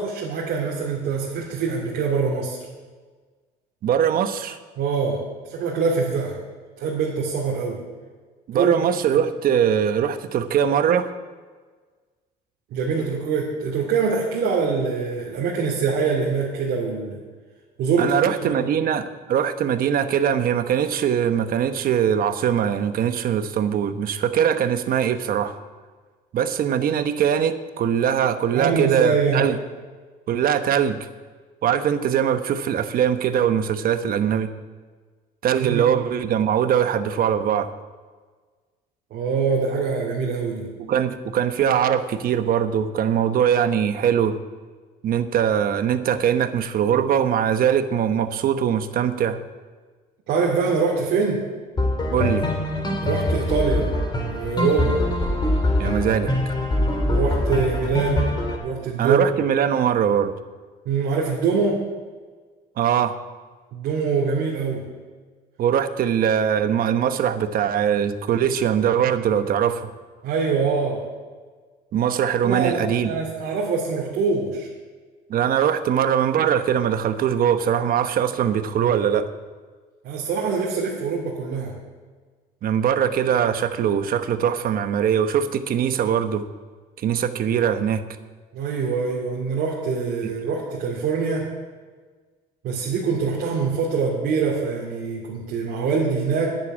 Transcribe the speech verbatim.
اخش معاك يعني مثلا انت سافرت فين قبل كده بره مصر؟ بره مصر. اه شكلك لافف بقى، تحب انت السفر قوي. بره تقول. مصر رحت رحت تركيا مره. جميل. تركيا تركيا ما تحكي لي على ال- الاماكن السياحيه اللي هناك كده وال- وزرت انا رحت فين؟ مدينه رحت مدينه كده، هي ما كانتش ما كانتش العاصمه، يعني ما كانتش اسطنبول، مش فاكرها كان اسمها ايه بصراحه. بس المدينه دي كانت كلها كلها عامله كده ازاي تلج. يعني؟ كلها تلج. وعارف انت زي ما بتشوف في الافلام كده والمسلسلات الاجنبي، تلج اللي هو امم بيجمعوه ده ويحدفوه على بعض. اه دي حاجه جميله قوي دي. وكان وكان فيها عرب كتير برضو، كان الموضوع يعني حلو. ان انت ان انت كأنك مش في الغربة، ومع ذلك م- مبسوط ومستمتع. تعرف بقى انا رحت فين؟ قول لي. رحت ايطاليا وروما، يا مزاجك. ورحت ميلانو، ورحت انا رحت الدومو. ميلانو مرة برضو. أمم، عارف الدومو؟ اه. الدومو جميل قوي. ورحت ال- الم- المسرح بتاع الكوليسيوم ده برضو لو تعرفه. ايوه اه. المسرح لا الروماني لا القديم. انا اعرفه بس ما رحتوش. لا، انا رحت مرة من بره كده، ما دخلتوش جوه بصراحة، ما اعرفش اصلا بيدخلوه ولا لا. انا الصراحه انا نفسي الف في اوروبا كلها. من بره كده شكله شكله تحفة معمارية، وشفت الكنيسة برضو، الكنيسة الكبيرة هناك. ايوه ايوه انا رحت رحت كاليفورنيا، بس دي كنت رحتها من فتره كبيره، فيعني كنت مع والدي هناك.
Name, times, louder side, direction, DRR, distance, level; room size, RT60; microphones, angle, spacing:
voice 1, 0.0-2.6 4.8-6.4 6.8-7.8 8.5-8.8 12.7-17.2 17.8-18.3 28.5-29.5 35.6-35.8 39.1-40.7 50.3-51.5 53.0-53.9 54.3-55.0 57.1-58.3 58.6-59.3 60.9-61.8 63.7-64.9 70.2-71.0 72.4-74.7 80.0-81.7 88.5-91.5 92.6-96.6, right 5 dB, 75° right, -4 dB, 2.6 m, -24 dB
voice 2, 3.8-4.6 8.5-11.1 18.0-25.5 26.3-29.6 30.3-31.1 31.6-34.5 35.4-37.7 40.8-44.4 45.0-49.4 52.1-52.5 55.8-56.5 59.0-60.3 62.8-63.2 65.6-69.9 71.9-73.1 75.3-79.3 82.6-86.4 87.0-88.0, right 8 dB, 60° right, 10 dB, 1.0 m, -21 dB
sound 1, 51.8-58.6, left 1 dB, 25° left, 3.1 m, -23 dB
10.5 x 8.0 x 9.8 m, 1.4 s
cardioid pair, 110°, 17 cm